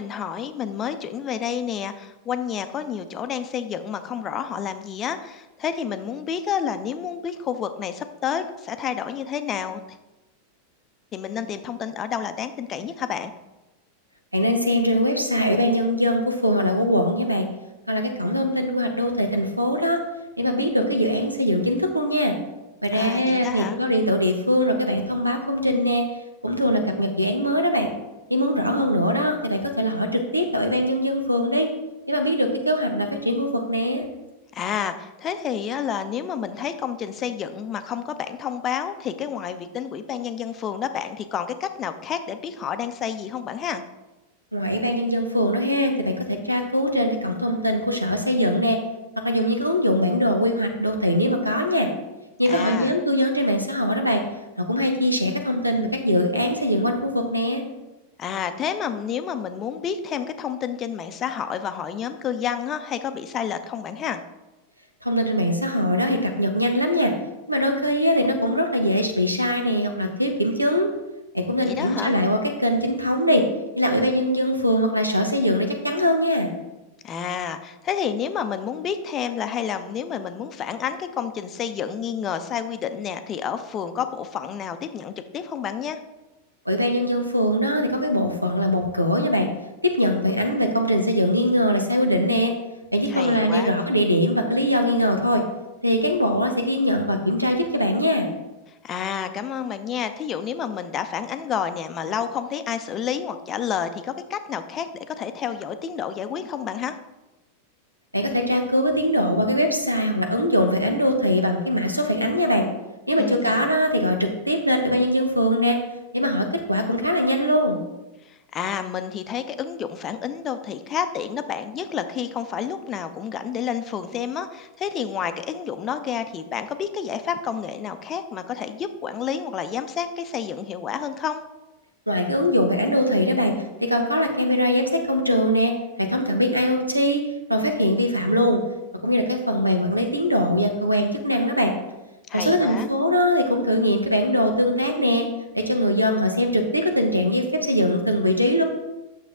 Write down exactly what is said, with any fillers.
Mình hỏi mình mới chuyển về đây nè, quanh nhà có nhiều chỗ đang xây dựng mà không rõ họ làm gì á. Thế thì mình muốn biết á, là nếu muốn biết khu vực này sắp tới sẽ thay đổi như thế nào thì mình nên tìm thông tin ở đâu là đáng tin cậy nhất hả bạn? Bạn nên xem trên website Ủy ban nhân dân của phường hoặc là của quận nha bạn, hoặc là cái cổng thông tin quy hoạch đô thị thành phố đó, để mà biết được cái dự án xây dựng chính thức luôn nha. Ngoài ra À vậy ha, đó thì hả? có điện tử địa phương rồi các bạn thông báo công trình nè, cũng thường là cập nhật dự án mới đó bạn. Nếu muốn rõ hơn nữa đó thì bạn có thể là hỏi trực tiếp tại Ủy ban nhân dân phường đi, để mà biết được cái kế hoạch là phát triển khu vực nè. À, thế thì á, là nếu mà mình thấy công trình xây dựng mà không có bản thông báo thì cái ngoài việc đến Ủy ban nhân dân phường đó bạn thì còn cái cách nào khác để biết họ đang xây gì không bạn ha? Ngoài Ủy ban nhân dân phường đó ha, thì bạn có thể tra cứu trên cái cổng thông tin của sở xây dựng nè, hoặc là dùng những cái ứng dụng bản đồ quy hoạch đô thị nếu mà có nha. Nhiều cái hội À, nhóm cư dân trên mạng xã hội đó bạn, họ cũng hay chia sẻ các thông tin về các dự án xây dựng quanh khu vực nè. à thế mà nếu mà mình muốn biết thêm cái thông tin trên mạng xã hội và hội nhóm cư dân á, hay có bị sai lệch không bạn ha? Thông tin trên mạng xã hội đó thì cập nhật nhanh lắm nha. Nhưng mà đôi khi á, thì nó cũng rất là dễ bị sai nè, hoặc là thiếu kiểm chứng. Bạn cũng nên Vậy đó kiểm tra hả? lại qua các kênh chính thống đi, như là Ủy ban nhân dân phường hoặc là sở xây dựng để chắc chắn hơn nha. À, thế thì nếu mà mình muốn biết thêm là hay là nếu mà mình muốn phản ánh cái công trình xây dựng nghi ngờ sai quy định nè thì ở phường có bộ phận nào tiếp nhận trực tiếp không bạn nhé? Ủy ban nhân dân phường đó thì có cái bộ phận là một cửa nha bạn, tiếp nhận phản ánh về công trình xây dựng nghi ngờ là sai quy định nè. Bạn chỉ cần Hay là nêu quá. rõ cái địa điểm và cái lý do nghi ngờ thôi, thì cán bộ á sẽ ghi nhận và kiểm tra giúp cho bạn nha. À, cảm ơn bạn nha. Thí dụ nếu mà mình đã phản ánh rồi nè mà lâu không thấy ai xử lý hoặc trả lời thì có cái cách nào khác để có thể theo dõi tiến độ giải quyết không bạn ha? Bạn có thể tra cứu cái tiến độ qua cái website hoặc là ứng dụng phản ánh đô thị bằng cái mã số phản ánh nha bạn. Nếu mà Ừ, chưa có ừ. đó thì gọi trực tiếp lên Ủy ban nhân dân phường nè, để mà hỏi kết quả cũng khá là nhanh luôn. À, mình thì thấy cái ứng dụng phản ánh đô thị khá tiện đó bạn, nhất là khi không phải lúc nào cũng rảnh để lên phường xem á. Thế thì ngoài cái ứng dụng đó ra thì bạn có biết cái giải pháp công nghệ nào khác mà có thể giúp quản lý hoặc là giám sát cái xây dựng hiệu quả hơn không? Ngoài cái ứng dụng phản ánh đô thị đó bạn, thì còn có là camera giám sát công trường nè, hệ thống cảm biến IoT, rồi phát hiện vi phạm luôn, và cũng như là cái phần mềm quản lý tiến độ do cơ quan chức năng đó bạn. Một số Hay cái thành quá. phố đó thì cũng thử nghiệm cái bản đồ tương tác nè, để cho người dân họ xem trực tiếp cái tình trạng giấy phép xây dựng từng vị trí luôn.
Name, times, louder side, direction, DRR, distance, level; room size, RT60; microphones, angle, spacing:
voice 1, 0.0-9.8 11.1-13.3 22.9-23.8 34.5-43.8 52.5-53.0 58.2-64.2 71.6-72.1 77.0-86.0 93.1-93.7 98.8-107.0 113.2-113.7 118.3-131.4 142.3-142.9, left 8 dB, 30° left, 9 dB, 0.7 m, -29 dB
voice 2, 14.3-17.4 17.9-20.0 20.4-22.3 22.8-26.0 26.4-27.9 28.3-31.7 32.1-34.0 44.5-46.2 46.4-48.8 49.2-51.9 52.4-54.2 54.7-57.6 65.0-67.1 67.5-70.9 71.3-73.4 73.8-76.5 86.7-89.5 89.8-92.5 92.9-95.4 95.8-98.3 108.1-112.6 113.1-115.8 116.1-117.8 132.1-133.5 133.8-135.7 136.0-137.2 137.5-138.6 139.0-141.7 142.3-145.2 145.5-148.6, equal, 90° right, 5 dB, 1.1 m, -22 dB
9.1 x 6.5 x 3.7 m, 1.0 s
figure-of-eight pair, 90°, 0 cm